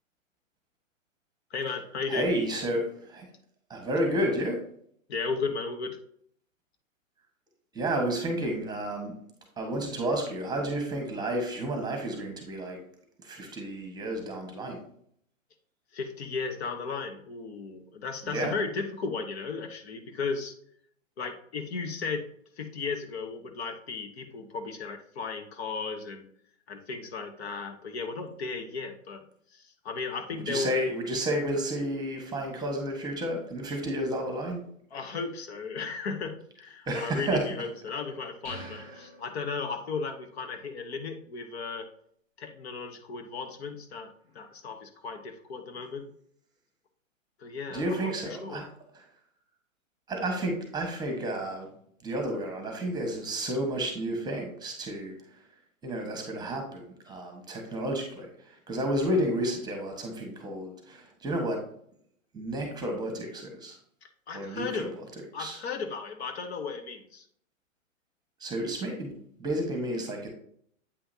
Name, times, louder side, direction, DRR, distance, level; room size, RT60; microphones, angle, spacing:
voice 1, 1.5-2.3 5.1-6.0 15.9-20.5 21.2-22.2 22.6-26.2 26.7-29.2 29.5-30.7 34.9-41.9 42.4-46.1 47.4-48.6 64.3-64.9 65.3-67.2, left 4 dB, 50° left, 6 dB, 1.2 m, -35 dB
voice 2, 2.1-3.3 3.7-4.6 7.7-9.2 9.6-12.8 13.2-14.8 18.2-18.5 30.3-34.6 36.9-37.5 38.5-39.0 47.7-48.7 48.9-49.1 50.1-51.7 52.0-55.4 55.8-61.6 62.3-63.8 64.3-64.9 65.4-65.6 68.4-70.3, right 1 dB, 10° right, 3 dB, 1.4 m, -31 dB
sound 1, 38.4-40.1, equal, 80° left, 2.8 m, -46 dB
8.6 x 5.6 x 2.8 m, 0.64 s
hypercardioid pair, 130°, 40 cm